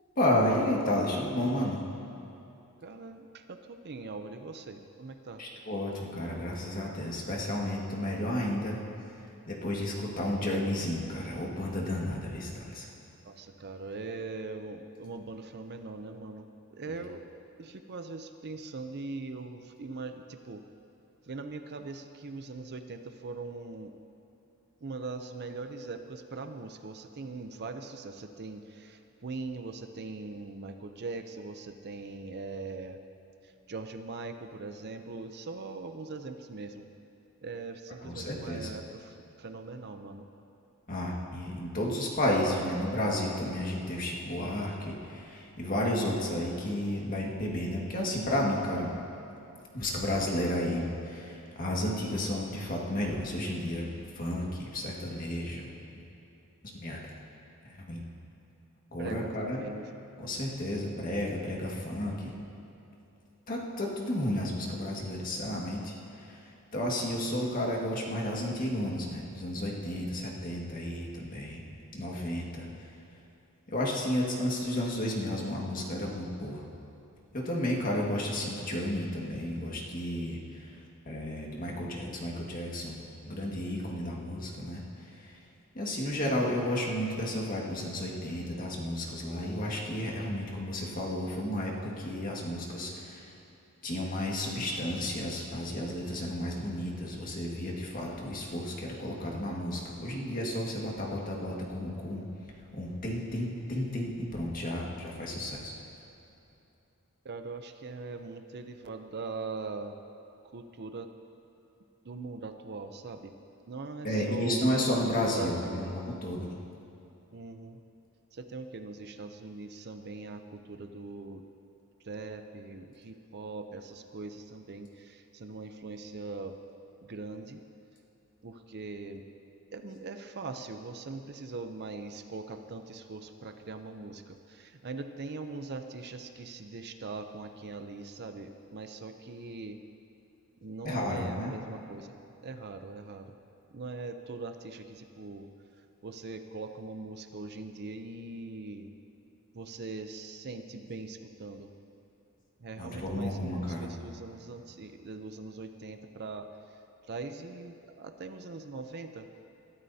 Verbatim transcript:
Opa, e aí, Thales? Tudo bom, mano? Cara, eu tô bem, Álvaro, e você? Como é que tá? Estou ótimo, cara, graças a Deus. Especialmente, tô melhor ainda depois de escutar um Journeyzinho, cara. Ô, banda danada, vê se Thales. Nossa, cara, é é uma banda fenomenal, né, mano? É, eu eu fico às vezes pensando e eu imagino, tipo, vem na minha cabeça que os anos oitenta foram uma das melhores épocas para música. Você tem vários sucessos, você tem Queen, você tem Michael Jackson, você tem é, George Michael, por exemplo, só alguns exemplos mesmo. É Ah, com simplesmente uma certeza. época fenomenal, mano. Ah, e em todos os países, né? No Brasil também a gente teve Chico Buarque e vários outros aí que da M P B, né? Porque assim, pra mim, cara, música brasileira aí, as antigas são de fato melhores. Hoje em dia, funk, sertanejo, as merda. É ruim. Agora, Brega também, cara, né? com certeza, brega, brega funk. Tá, tá tudo ruim as músicas brasileiras, sinceramente. Então, assim, eu sou um cara que gosta mais das antigas, né? Dos anos oitenta, setenta aí também, noventa. Eu acho que assim, antes, antes dos anos dois mil, as- a música era muito boa. Eu também, cara, eu gosto assim de Journey também, gosto de, é, de Michael Jackson, Michael Jackson, um grande ícone da música, né? E assim, no geral, eu gosto muito dessa vibe dos anos oitenta, das músicas lá, e eu acho que realmente, como você falou, foi uma época que as músicas tinham mais substância, as, as, e as letras eram mais bonitas, você via de fato o esforço que era colocado na música. Hoje em dia é só você botar, botar, bota com, com um tem, tem, tem, tem e pronto, já, já faz sucesso. Cara, eu acho que é muito derivado da cultura do mundo atual, sabe? Não é É, e isso só não é só no no Brasil, é no Brasil. mundo todo. Uhum. Você tem o que nos Estados Unidos também a cultura do trap, hip hop, essas coisas também sendo uma influência grande, porque é, é fácil, você não precisa mais colocar tanto esforço para criar uma música. Ainda tem alguns artistas que se destacam aqui e ali, sabe? Mas só que É não raro, é a né? mesma coisa. É raro, é raro. Não é todo artista que, tipo, você coloca uma música hoje em dia e você sente bem escutando. É Não, de realmente forma mais alguma, músicas cara. dos anos, anti- dos anos oitenta para trás e até nos anos noventa.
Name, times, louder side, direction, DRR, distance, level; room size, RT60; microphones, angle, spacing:
voice 1, 0.2-1.8 5.4-8.8 9.5-12.9 38.0-38.7 40.9-48.9 49.7-53.9 54.1-55.7 56.7-57.1 57.7-58.0 58.9-59.6 60.2-62.3 63.5-71.6 71.9-72.7 73.7-76.6 77.3-80.8 81.1-85.4 85.8-93.3 93.8-102.2 102.7-105.7 114.0-116.5 140.8-141.5 152.8-153.9, left 1 dB, 40° left, -2 dB, 1.8 m, -32 dB
voice 2, 2.8-5.5 13.2-16.5 16.7-17.3 17.6-20.6 21.3-23.9 24.8-33.0 33.4-36.9 37.4-40.3 59.0-59.8 72.6-72.8 107.2-109.9 110.4-111.1 112.0-113.3 113.7-114.6 115.3-115.8 117.3-117.8 118.3-121.4 122.0-126.6 127.0-127.6 128.4-129.2 129.7-139.8 140.6-142.2 142.4-143.4 143.7-145.5 146.0-148.9 149.5-151.7 152.6-156.8 157.1-159.3, right 3 dB, 50° right, 7 dB, 0.6 m, -41 dB
21.5 x 12.5 x 2.8 m, 2.8 s
head